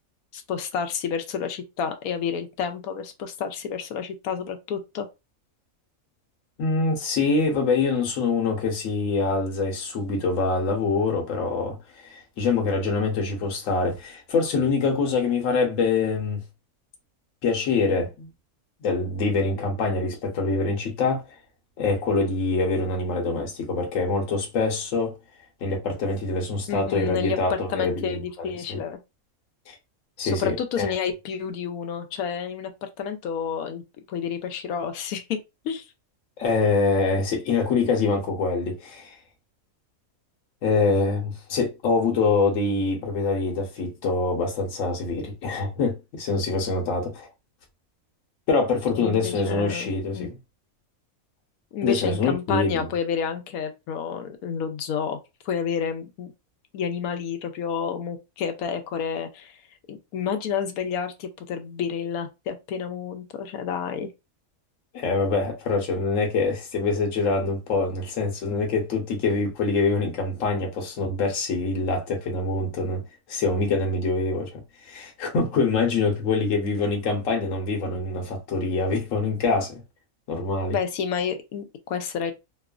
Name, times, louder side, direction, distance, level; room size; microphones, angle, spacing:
voice 1, 0.3-5.1 26.7-29.0 30.2-33.8 34.1-35.9 48.9-50.3 51.7-55.2 55.4-56.3 56.7-59.6 59.9-64.1 80.7-82.3, left 7 dB, 85° left, 1.0 m, -30 dB
voice 2, 6.6-16.4 17.4-18.3 18.8-21.2 21.8-25.1 25.6-28.8 29.7-29.8 30.2-30.9 36.4-39.2 40.6-47.3 48.5-50.4 51.8-52.9 64.9-79.8 80.3-80.8, left 4 dB, 70° left, 1.2 m, -25 dB
3.0 x 2.0 x 2.4 m
omnidirectional pair, 1.5 m